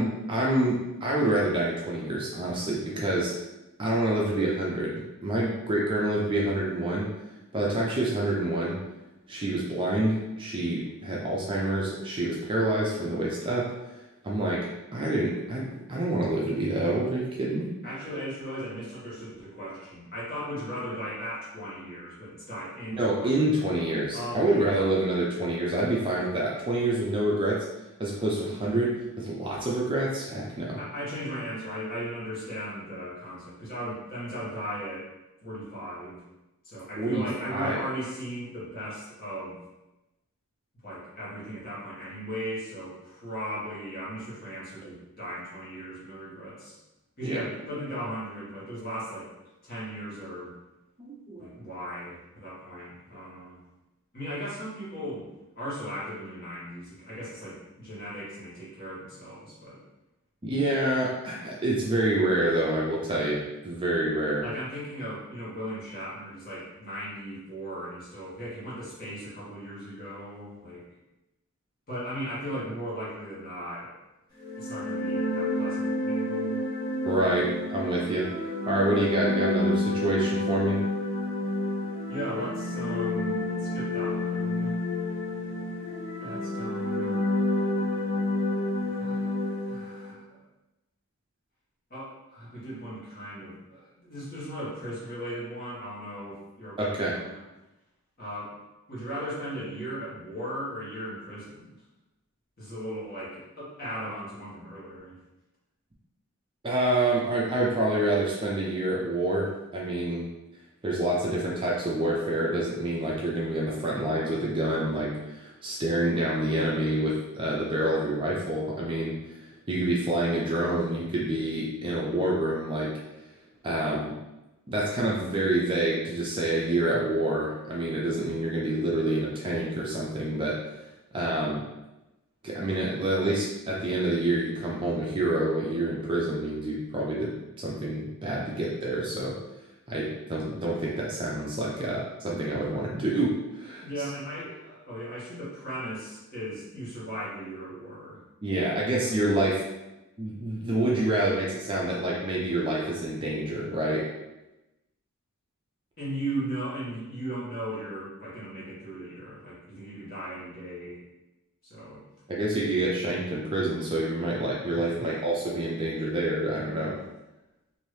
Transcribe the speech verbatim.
I'm I would rather die at twenty years, honestly, because I don't wanna live to be one hundred. My great-grandma lived to be one hundred and one. By the time she was one hundred and one, she was blind, she had Alzheimer's, she was paralyzed from the waist up. I'm like, "I didn't I I don't wanna live to be that old. Are you kidding?" Actually, I just realized I misunderstood the question. I thought would you rather die at twenty years, but it's die in No, twenty in years. twenty years. I Oh, would rather live another twenty years. I'd be fine with that. twenty years with no regrets as opposed to one hundred with lots of regrets? Heck no. I I changed my answer. I I didn't understand the concept 'cause I would that means I would die at forty-five. So I feel like I would have forty-five? already seen the best of like, everything at that point anyway, so probably, yeah, I'm gonna switch my answer to die in twenty years with no regrets. 'Cause, yeah, Yeah. living to one hundred, like, those last, like, ten years are, like, why at that point? Um, I mean, I guess some people are so active in their nineties. I guess it's, like, genetics and they take care of themselves, but Yeah, it's very rare, though, I will tell you. Very rare. like, I'm thinking of, you know, William Shatner, he's, like, ninety-four and he's still like, he went to space a couple years ago, like but, I mean, I feel like more likely than not, it's not gonna be that pleasant being old. Right, I'm with you. Alright, what do you got? You got another situation for me? Yeah, let's, um, skip that one. That's, um Oh, we did one kind of uh, there's there's another prison-related one. I don't know if you're okay with Okay. that one. Uh, would you rather spend a year at war or a year imprisoned? This is a little, like, uh, add-on to one from earlier. Um, I'd I'd probably rather spend a year at war. I mean, there's lots of different types of warfare. It doesn't mean, like, you're gonna be on the front lines with a gun, like, staring down the enemy with, uh, the barrel of your rifle. I mean, you could be flying a drone, you could be in a war room, like, um, that's kind of very vague to just say a year at war. I mean, it doesn't mean you're gonna be literally in a tank or something, but, um, k I mean, at at least at the end of the year, you come home a hero. A year in prison means you probably did something bad to get there, so I don't don't think that sounds like, uh, something I would wanna do. Yeah, S and I uh, oh, yeah, I assume the premise is you survive the year at war. Yeah, I guess your life th the would you rather makes it sound that, like, maybe your life is in danger, right? And you know and y you don't know you're, like, gonna make it through the year. Like, you think you could die any day. So I guess you could get shanked in prison, so you might like your life might also be in danger there. I don't know.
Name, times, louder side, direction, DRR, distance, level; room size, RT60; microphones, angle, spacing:
voice 1, 0.0-3.3 3.8-7.1 7.5-8.8 9.3-13.7 13.9-14.7 14.9-17.7 22.9-27.6 28.0-30.8 37.0-37.8 47.2-47.4 51.0-51.4 60.4-64.4 77.0-78.3 78.7-80.8 96.8-97.2 106.6-110.2 110.8-122.9 123.6-124.1 124.7-130.6 131.1-131.6 132.4-137.3 137.6-139.3 139.9-143.8 148.4-149.6 150.2-154.1 162.3-167.0, right 1 dB, 20° right, -4 dB, 0.4 m, -27 dB
voice 2, 17.8-23.5 24.1-24.9 30.8-35.1 35.4-36.2 36.6-39.6 40.8-46.8 47.2-49.3 49.6-50.5 51.4-53.6 54.1-55.3 55.5-59.8 64.4-70.8 71.9-73.9 74.6-76.6 82.1-84.8 86.2-87.2 88.9-89.3 89.7-90.4 91.9-97.4 98.2-98.5 98.9-101.8 102.6-105.2 114.7-115.0 143.8-148.2 149.0-149.2 156.0-161.0 161.6-162.0 164.7-165.1 166.5-167.0, equal, 40° left, -8 dB, 1.4 m, -37 dB
sound 1, 74.4-90.1, left 2 dB, 15° left, 1.3 m, -29 dB
2.9 x 2.6 x 3.2 m, 0.97 s
head